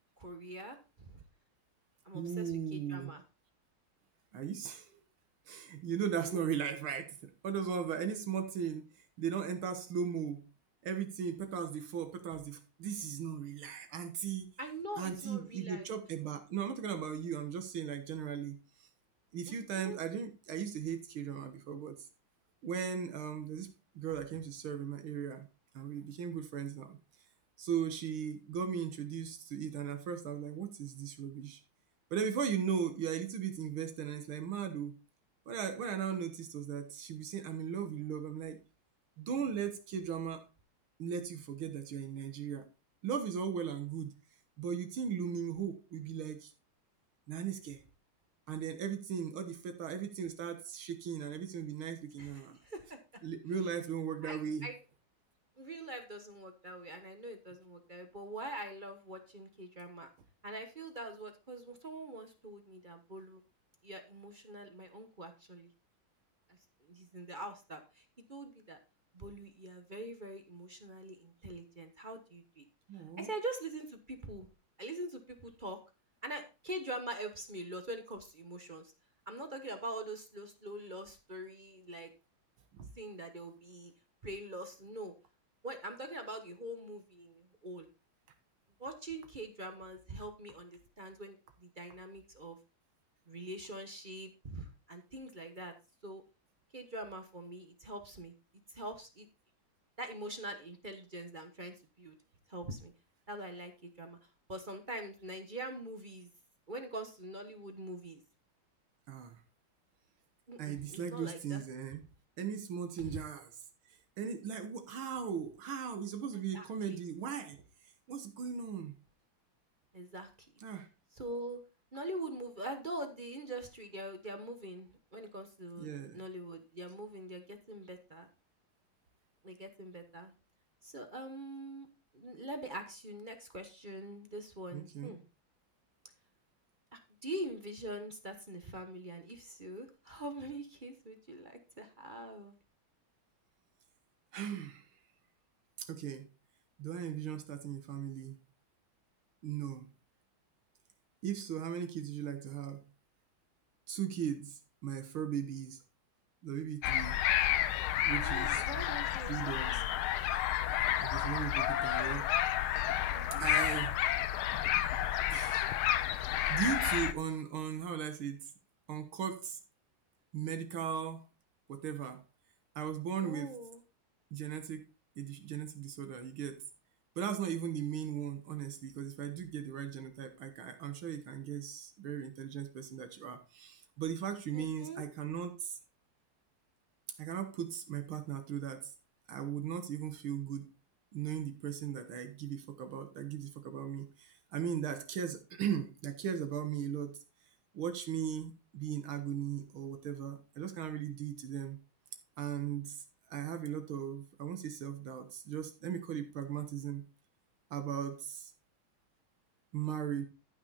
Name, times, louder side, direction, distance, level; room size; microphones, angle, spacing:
voice 1, 0.2-1.2 2.0-3.2 6.0-6.4 14.6-15.9 19.5-20.0 52.2-53.0 54.2-54.8 55.6-60.1 60.4-63.4 63.8-65.7 66.5-68.8 69.1-72.6 72.9-74.5 74.8-75.8 76.2-78.9 79.3-82.1 83.0-83.9 84.2-85.1 85.6-87.9 88.8-92.6 93.3-95.7 96.0-96.2 96.7-98.3 98.7-99.3 100.0-102.1 102.5-102.9 103.3-104.2 104.5-106.3 106.7-108.2 110.5-111.6 113.0-113.2 116.3-117.0 119.9-120.5 121.1-121.6 121.9-128.3 129.4-130.3 130.8-131.9 132.1-135.2 136.9-142.5 158.2-159.4 159.6-160.1 163.1-163.5 173.2-173.8 184.5-185.0, right 1 dB, 30° right, 1.1 m, -44 dB
voice 2, 2.1-3.1 4.3-5.0 5.5-8.9 9.2-10.4 10.8-14.5 15.0-18.6 19.3-22.0 22.6-23.7 24.0-25.5 25.7-27.0 27.6-31.6 32.1-34.9 35.5-38.6 39.2-40.4 41.0-42.7 43.0-44.1 44.6-46.5 47.3-47.8 48.5-52.6 53.2-54.7 72.9-73.4 82.7-82.9 109.1-109.4 110.6-112.0 112.4-113.5 114.2-117.6 118.1-119.0 120.6-120.9 125.8-126.2 134.7-135.1 144.3-144.8 145.8-146.3 146.8-148.4 149.4-149.9 151.2-152.8 153.9-155.8 156.4-157.2 158.0-158.6 159.3-159.8 161.0-162.4 162.7-162.9 163.4-163.9 165.3-165.8 166.5-168.5 168.9-169.6 170.3-171.3 171.7-172.2 172.8-173.5 174.3-174.9 175.2-176.6 177.2-185.8 187.2-188.9 189.3-190.7 191.1-197.2 197.7-201.8 202.4-203.0 203.3-207.1 207.7-208.5 209.7-210.3, right 8 dB, 80° right, 2.2 m, -38 dB
sound 1, 156.8-167.1, left 12 dB, 85° left, 1.5 m, -31 dB
13.5 x 6.0 x 4.1 m
omnidirectional pair, 2.3 m